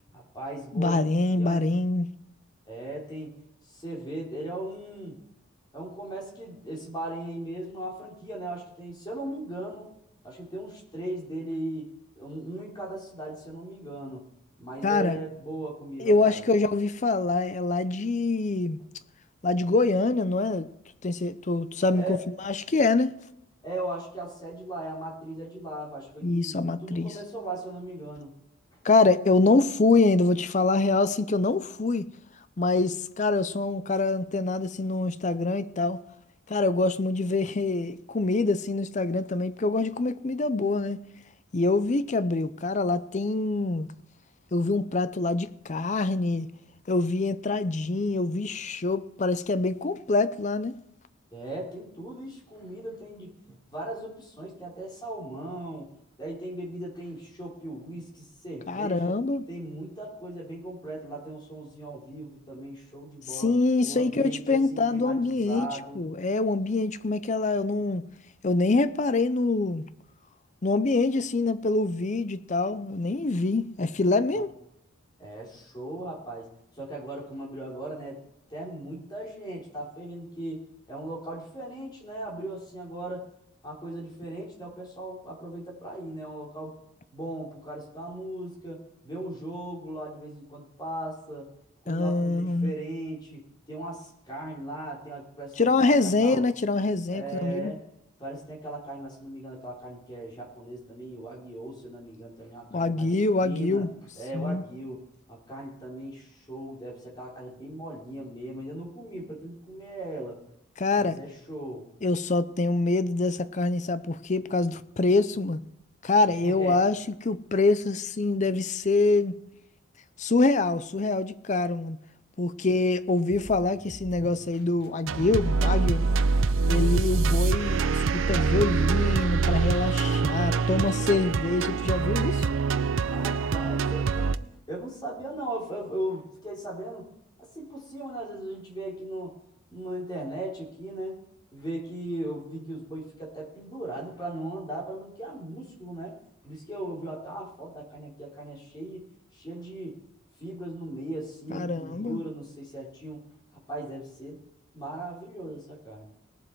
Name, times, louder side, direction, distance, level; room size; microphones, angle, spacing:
voice 1, 0.1-1.0 1.4-1.6 2.7-3.3 3.6-5.1 5.7-9.9 10.2-11.9 12.2-14.2 14.6-16.4 21.9-22.2 23.6-28.3 51.3-55.9 56.2-59.2 59.5-63.5 63.8-66.0 74.3-74.4 75.2-76.5 76.7-78.2 78.5-80.6 80.9-83.3 83.6-86.7 87.1-91.5 91.8-93.4 93.7-96.4 97.1-97.8 98.2-103.9 104.2-105.0 105.3-110.4 110.9-111.9 116.4-116.8 133.0-134.3 134.7-137.1 137.4-139.4 139.7-141.2 141.5-146.1 146.4-149.1 149.3-150.0 150.4-153.2 153.7-154.4 154.7-156.1, right 1 dB, 20° left, 3.8 m, -38 dB
voice 2, 0.7-2.1 14.8-15.2 16.0-18.8 19.4-20.7 21.0-22.2 22.4-23.1 26.2-27.1 28.8-32.1 32.6-36.0 36.5-41.0 41.5-43.9 44.5-46.5 46.9-50.8 58.7-59.4 63.3-65.7 66.0-68.1 68.4-69.9 70.6-74.5 91.9-92.7 95.6-97.7 102.7-103.9 104.3-104.6 110.8-111.2 112.0-115.6 116.0-119.4 120.2-122.0 122.4-126.0 126.7-132.5 151.5-152.2, left 3 dB, 35° left, 0.5 m, -25 dB
sound 1, 123.3-133.0, equal, 50° left, 2.2 m, -48 dB
sound 2, 125.1-134.4, right 4 dB, 70° right, 0.5 m, -25 dB
19.5 x 7.6 x 4.6 m
head